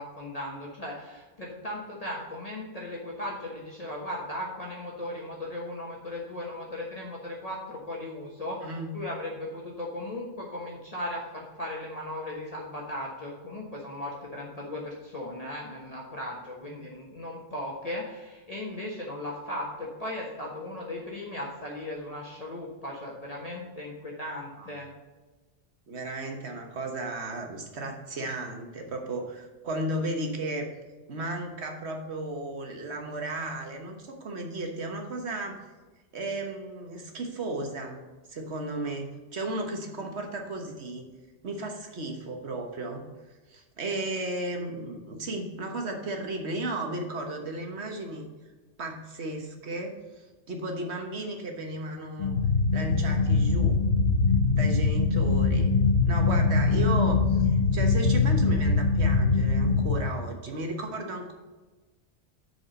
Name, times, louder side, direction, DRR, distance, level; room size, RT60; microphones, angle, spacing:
voice 1, 0.0-24.9, left 1 dB, 35° left, -3 dB, 1.3 m, -37 dB
voice 2, 8.6-9.0 16.6-16.7 24.6-24.7 25.9-30.7 31.1-35.5 36.1-38.0 38.3-41.0 41.4-43.0 43.5-48.3 48.8-52.3 52.7-53.8 54.5-55.7 56.1-61.3, right 2 dB, 70° right, 3 dB, 1.5 m, -34 dB
sound 1, 52.2-60.0, left 4 dB, 55° left, 1.0 m, -23 dB
7.1 x 4.9 x 6.4 m, 1.2 s
omnidirectional pair, 1.2 m